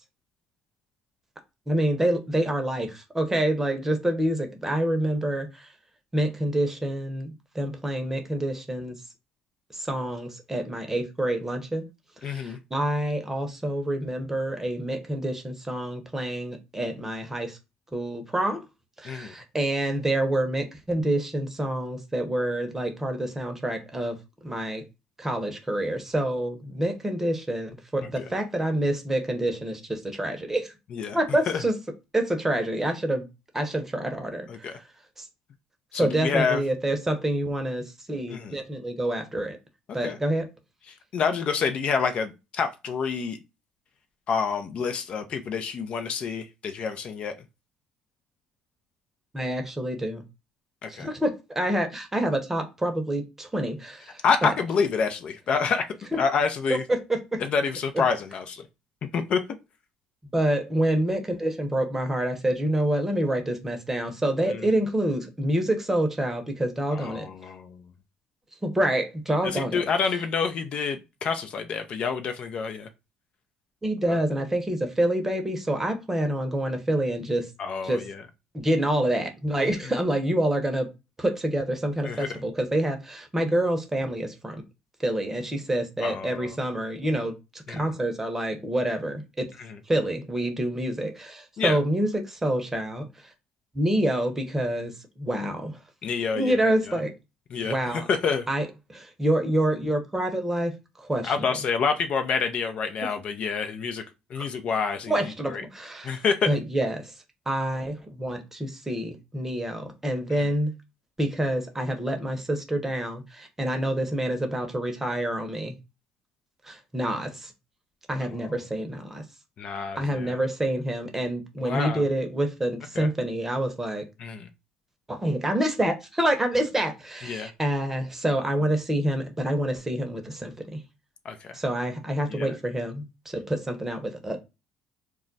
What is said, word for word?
I mean, they they are life, okay? Like just the music. I remember Mint Condition, them playing Mint Condition's songs at my eighth grade luncheon. Hmm. I also remember a Mint Condition song playing at my high school prom. Hmm. And there were Mint Condition songs that were like part of the soundtrack of my college career. So Mint Condition, for the Okay. fact that I missed Mint Condition is just a tragedy. Yeah. It's just it's a tragedy. I should have I should have tried harder. Okay. So So do we have? definitely, if there's something you want to see, Mhm. definitely go after it. But Okay. go ahead. No, I was just gonna say, do you have like a top three um list of people that you want to see that you haven't seen yet? I actually do. Okay. I have I have a top probably twenty, I, I can but believe it actually. I, I actually, it's not even surprising, honestly. but when Mint Condition broke my heart, I said, you know what? Let me write this mess down. So that it Mm. includes Music Soul Child because doggone it. Oh. Right, Does he doggone do? it. I don't even know if he did concerts like that, but y'all would definitely go. Yeah. He Uh, does, and I think he's a Philly baby. So I plan on going to Philly and just Oh just yeah. getting all of that. Like I'm like, you all are gonna put together some kind of festival because they have my girl's family is from Philly, and she says that every Oh. summer, you know, t- Mhm. concerts are like whatever. It's Mhm. Philly. We do music. Yeah. So music soul child, Neo, because wow. Neo. You Yeah. know, it's Yeah. like, wow. Yeah. I your your your private life, I was about to questionable. say a lot of people are mad at Neo right now, but yeah, his music, music wise, he's he's great. Questionable. But yes, I want to see Neo. And Mhm. then because I have let my sister down and I know this man is about to retire on me, Nas. I have never Oh, seen Nas. I Nas. have Yeah. never seen him. And when he Wow. did it with the Okay. symphony, I was like, Mhm. oh, like, I missed that. Like I missed that. Yeah. Uh, so I want to see him, but I want to see him with the symphony. Okay. So I, I have to wait Yeah. for him to put something out with uh,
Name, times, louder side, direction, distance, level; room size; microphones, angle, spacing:
voice 1, 1.7-5.7 6.1-8.9 9.7-11.9 12.2-17.6 17.9-18.6 19.0-24.1 24.4-24.8 25.2-30.7 31.1-31.7 32.1-33.3 33.5-34.7 35.2-35.3 35.9-39.6 39.9-40.5 49.3-50.2 50.9-54.5 56.1-56.2 56.9-57.0 57.3-57.4 60.3-67.2 68.6-69.8 73.8-77.5 77.8-78.0 78.5-80.9 81.2-84.6 85.0-87.3 87.7-89.5 89.9-93.1 93.7-94.9 95.2-95.8 96.3-97.1 97.6-98.0 98.5-101.5 104.4-104.5 105.1-107.1 107.5-110.7 111.2-115.8 116.7-117.5 118.1-119.2 120.0-124.0 125.1-130.8 131.5-134.4, right 1 dB, 15° right, 0.7 m, -27 dB
voice 2, 12.2-12.6 19.0-19.3 28.0-28.2 30.9-31.2 31.5-31.6 34.5-34.8 35.9-36.6 38.3-38.6 39.9-40.2 40.9-43.4 44.3-47.3 50.8-51.1 54.2-55.8 56.2-56.8 57.4-58.7 59.1-59.4 64.5-64.8 66.9-67.8 69.4-72.9 74.1-74.2 77.6-78.2 79.6-79.7 82.0-82.4 86.0-86.6 87.7-87.9 89.6-89.8 91.6-91.8 96.0-96.6 96.9-97.0 97.5-98.5 101.2-104.0 104.3-105.6 106.0-106.5 110.3-110.5 118.4-118.5 119.6-120.4 121.6-122.0 123.0-123.1 124.2-124.5 127.2-127.5 131.2-131.6 132.3-132.5, left 5 dB, 55° left, 0.4 m, -28 dB
2.3 x 2.0 x 3.8 m
supercardioid pair, 75°, 2 cm